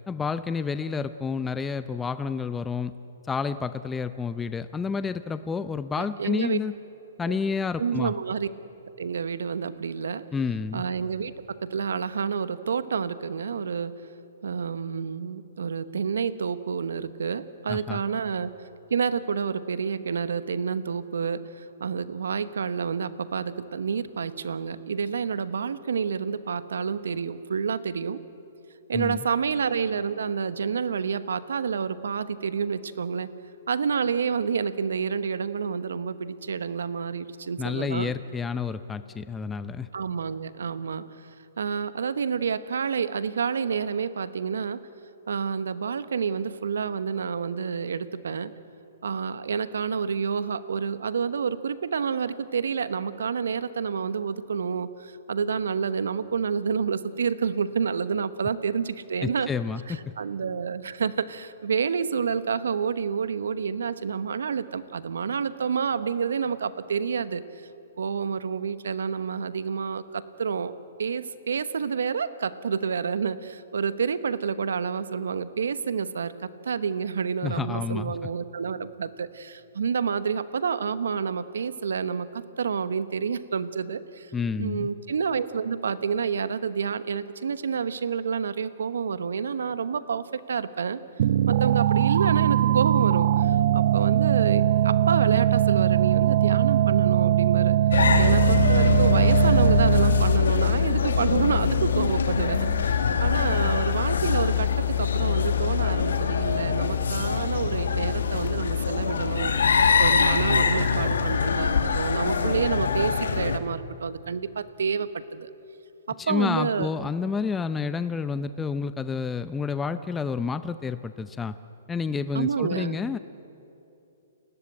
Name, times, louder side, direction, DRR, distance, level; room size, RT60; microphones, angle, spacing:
voice 1, 0.1-2.9 3.3-6.8 7.2-8.1 10.3-10.8 17.7-18.0 28.9-29.2 37.6-39.9 59.2-60.0 77.4-78.1 84.3-84.9 116.2-121.6 121.9-123.2, left 5 dB, 10° left, 12 dB, 0.6 m, -29 dB
voice 2, 6.0-6.6 7.3-7.4 7.8-8.5 9.0-10.2 10.7-13.9 14.4-18.5 18.9-28.2 28.9-33.3 33.7-38.1 39.9-41.0 41.6-44.8 45.3-48.5 49.0-59.5 59.9-67.4 68.0-84.3 84.6-91.0 91.5-97.8 98.2-109.5 110.0-115.5 116.1-116.9 122.3-123.0, right 6 dB, 75° right, 13 dB, 1.1 m, -29 dB
sound 1, 91.2-100.4, right 12 dB, 55° right, 0.5 m, -21 dB
sound 2, 97.9-113.6, left 7 dB, 75° left, 1.4 m, -23 dB
29.5 x 13.5 x 8.7 m, 2.9 s
hypercardioid pair, 125°, 0 cm